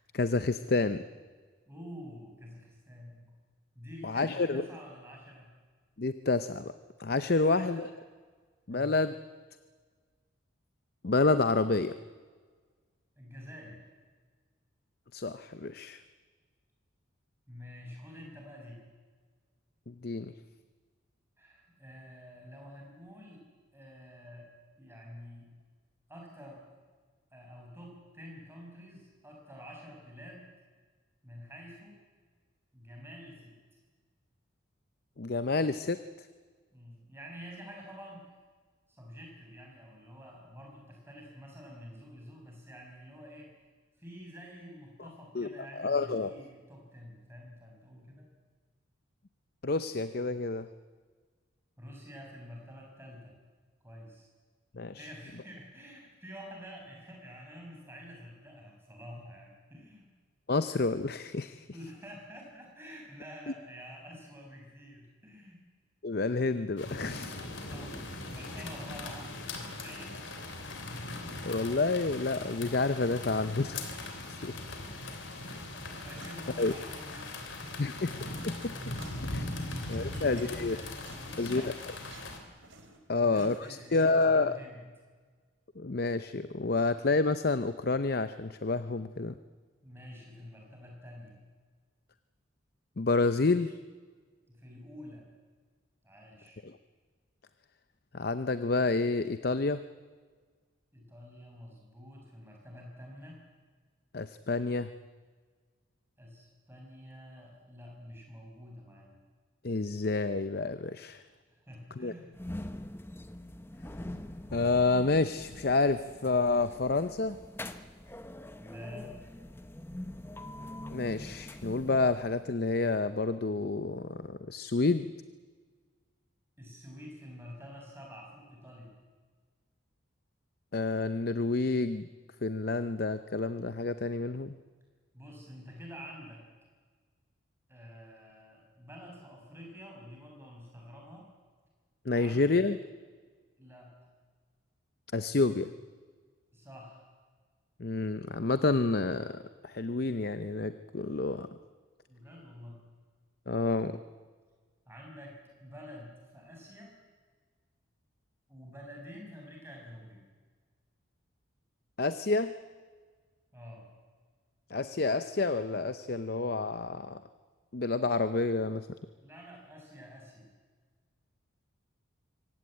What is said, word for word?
كازاخستان. اوه كازاخستان. دي دي كده وعاشر. التاسعة ولا العاشرة؟ دي التاسعة بقى، عاشر واحدة. بلد بلد عربية. الجزائر. صح يا باشا. مش خد انت بقى دي. اديني. آه لو هنقول آه يعني اكتر آه او توب عشرة countries، اكتر عشر بلاد من حيث جمال الست. جمال الست. مم. يعني هي دي حاجة طبعا سبجكتيف يعني، او اللي هو برضه بتختلف مثلا من ذوق لذوق، بس يعني اللي هو ايه، في زي متفق كده يعني ماشي اه، توب عشرة، فاهم فتقول كده. روسيا كده كده. روسيا في المرتبة الثالثة. كويس. هي ماشي. في, في واحدة يعني أنا مستحيل أصدقها بصراحة يعني. مصر ولا إيه؟ لا لا يا أسوأ بكتير. يبقى الهند بقى. صح مرتبة الرابعة، متخيل؟ والله لا، مش عارف ادافع عنه. طيب. ألفين وحداشر. هذه أذواق. اه روسيا. السؤال الهند. ماشي، وهتلاقي مثلا اوكرانيا عشان شبههم كده. ماشي في المرتبة الثانية. برازيل. في الأولى. عاش. عندك بقى ايه، ايطاليا. إيطاليا مظبوط في المرتبة الثامنة. اسبانيا. اسبانيا لا مش موجودة معانا. ازاي بقى يا باشا؟ آه ماشي، مش عارف. آه فرنسا. لا. ماشي، نقول بقى الحاجات اللي هي برضو. آه، السويد. السويد في المرتبة السابعة فوق إيطاليا. آه النرويج، فنلندا، الكلام ده حاجة تاني منهم. بص أنت كده عندك آه بلد في أفريقيا، ودي برضه أنا مستغربها. نيجيريا. وعندك. لا. اثيوبيا. صح. امم عامة. آه، حلوين يعني هناك كله. بجد والله. اه. عندك بلد في آسيا، وبلدين في أمريكا الجنوبية. اسيا. اه. اسيا اسيا ولا اسيا اللي هو ع- بلاد عربية مثلا. لا لا آسيا آسيا.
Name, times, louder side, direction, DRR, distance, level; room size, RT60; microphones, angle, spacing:
voice 1, 0.1-1.0 4.0-4.6 6.0-6.7 7.0-7.9 8.7-9.1 11.0-11.9 15.1-16.0 19.9-20.3 35.2-36.3 45.3-45.5 45.8-46.3 49.6-50.7 54.8-55.1 60.5-61.7 66.0-67.4 71.4-73.9 74.3-74.6 76.6-76.7 77.8-78.1 78.4-78.6 79.3-79.4 79.9-80.8 81.4-81.7 83.1-84.6 85.8-89.4 93.0-93.8 96.6-96.7 98.1-99.8 104.1-104.9 109.6-111.2 112.0-112.1 114.5-117.4 120.9-125.1 130.7-132.1 132.4-134.5 142.0-142.8 145.1-145.7 147.8-149.3 149.6-151.5 153.5-154.0 162.0-162.5 164.7-167.2 167.7-168.9, left 3 dB, 50° left, 12 dB, 0.6 m, -29 dB
voice 2, 1.7-3.2 3.7-5.5 7.3-7.9 8.7-9.0 13.2-13.8 17.5-18.8 21.4-23.4 23.7-24.5 24.7-25.5 26.1-26.6 27.3-30.5 31.2-32.0 32.7-33.6 36.7-38.3 38.9-43.5 44.0-48.3 51.8-53.4 53.8-54.3 54.9-60.1 61.7-65.6 67.4-70.1 75.3-78.0 79.0-81.7 83.1-84.9 89.8-91.4 94.5-95.2 96.0-96.6 100.9-103.4 106.2-109.2 111.5-112.4 118.6-119.2 126.6-128.9 135.1-136.4 137.7-141.3 142.1-142.6 143.6-144.0 146.5-147.1 152.1-152.8 154.9-155.3 155.6-156.9 158.5-160.2 163.5-163.9 169.2-170.5, equal, 10° right, -1 dB, 6.2 m, -48 dB
sound 1, 66.8-82.4, left 2 dB, 70° left, 3.6 m, -40 dB
sound 2, 75.5-77.2 77.5-84.5, right 2 dB, 70° right, 3.3 m, -54 dB
sound 3, 112.3-122.5, left 1 dB, 10° left, 0.9 m, -44 dB
24.5 x 17.5 x 8.9 m, 1.5 s
head